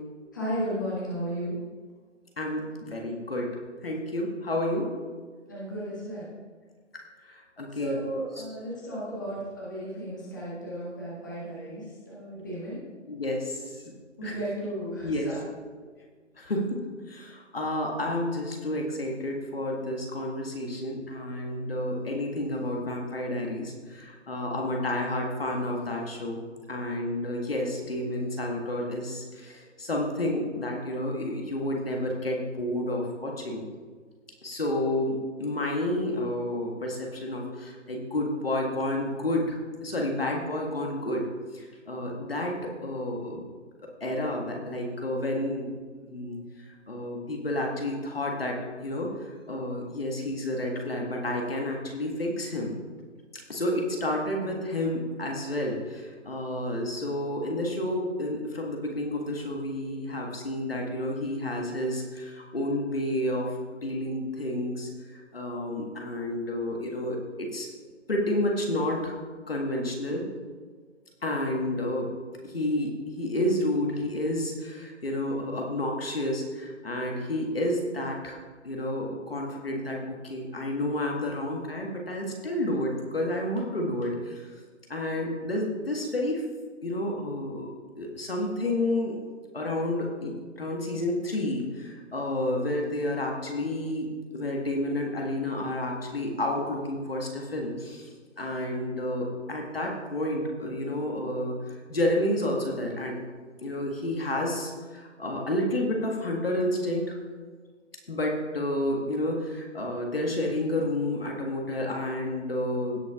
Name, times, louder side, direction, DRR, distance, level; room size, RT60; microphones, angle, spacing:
voice 1, 0.3-1.6 5.5-6.3 7.7-12.8 14.2-15.4 15.8-15.9, equal, 15° left, -8 dB, 1.7 m, -34 dB
voice 2, 2.4-3.6 3.8-4.9 7.2-8.0 13.1-14.0 14.2-14.4 15.0-15.3 16.4-16.8 17.1-26.4 26.7-33.6 34.4-41.3 41.5-43.4 44.0-45.7 46.0-46.4 46.9-49.1 49.5-52.7 53.5-67.7 68.1-69.1 69.5-70.3 71.2-72.1 72.4-78.4 78.6-84.5 84.9-86.4 86.8-89.2 89.5-94.1 94.3-98.1 98.4-103.2 103.6-107.2 108.1-113.0, left 1 dB, 50° left, 0 dB, 1.8 m, -30 dB
17.0 x 6.0 x 3.6 m, 1.5 s
hypercardioid pair, 180°, 37 cm